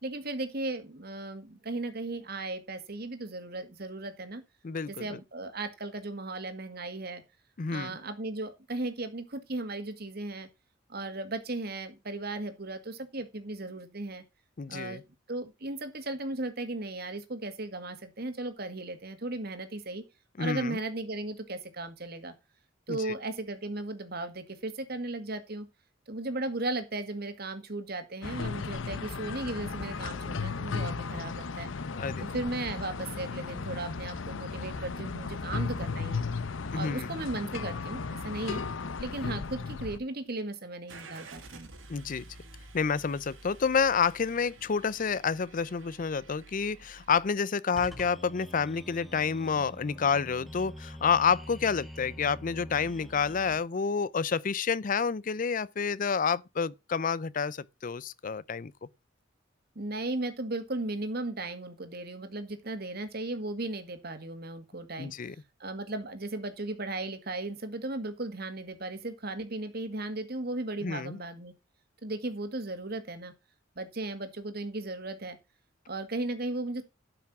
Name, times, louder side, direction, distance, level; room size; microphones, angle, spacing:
voice 1, 0.0-4.4 4.9-7.2 7.7-10.5 10.9-14.2 14.7-15.0 15.3-20.0 20.4-22.3 22.9-25.7 26.1-31.7 32.2-36.2 36.7-38.6 39.0-41.7 59.8-65.1 65.6-71.5 72.0-73.3 73.8-75.4 75.9-76.8, right 2 dB, 55° right, 1.9 m, -36 dB
voice 2, 4.6-5.2 7.6-8.0 14.6-15.0 20.4-20.8 22.9-23.1 31.9-32.3 36.7-37.1 41.9-42.2 42.7-58.7 65.0-65.4 70.8-71.2, left 6 dB, 45° left, 0.5 m, -29 dB
sound 1, 28.2-40.0, left 4 dB, 80° left, 0.7 m, -35 dB
Car / Engine starting, 40.9-47.3, right 3 dB, 90° right, 2.4 m, -51 dB
sound 2, 47.7-53.6, equal, ahead, 1.3 m, -45 dB
12.0 x 5.9 x 5.9 m
head